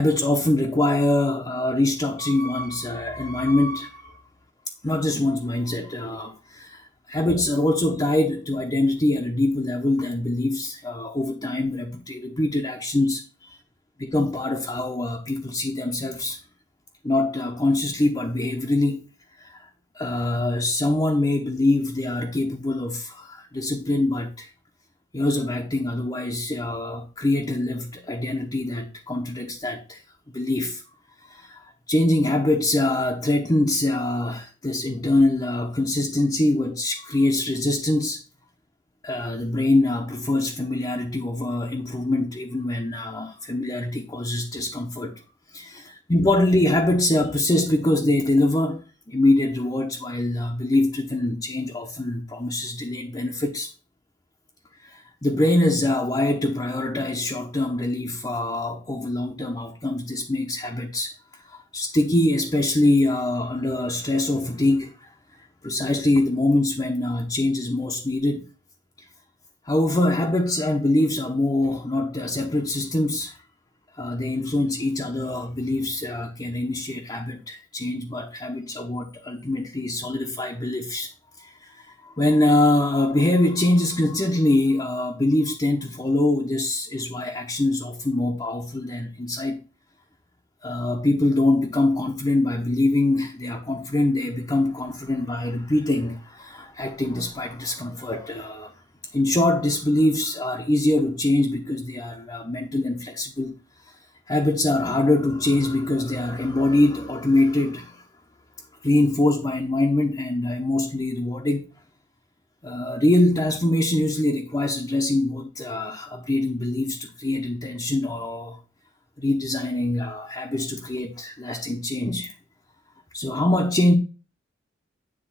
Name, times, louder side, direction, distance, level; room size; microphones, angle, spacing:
voice 1, 0.0-4.1 4.8-13.6 14.0-16.4 17.0-19.0 19.4-19.7 19.9-24.5 25.1-30.0 30.3-30.8 31.2-31.6 31.9-38.2 39.0-45.1 45.5-48.8 49.1-53.7 54.8-64.9 65.3-68.4 69.6-73.4 74.0-81.1 81.4-89.6 90.6-98.7 99.1-103.5 103.8-103.9 104.3-108.0 108.8-111.7 112.6-118.6 119.2-122.3 123.1-123.9, left 1 dB, 25° left, 0.9 m, -24 dB
10.0 x 3.6 x 5.7 m
head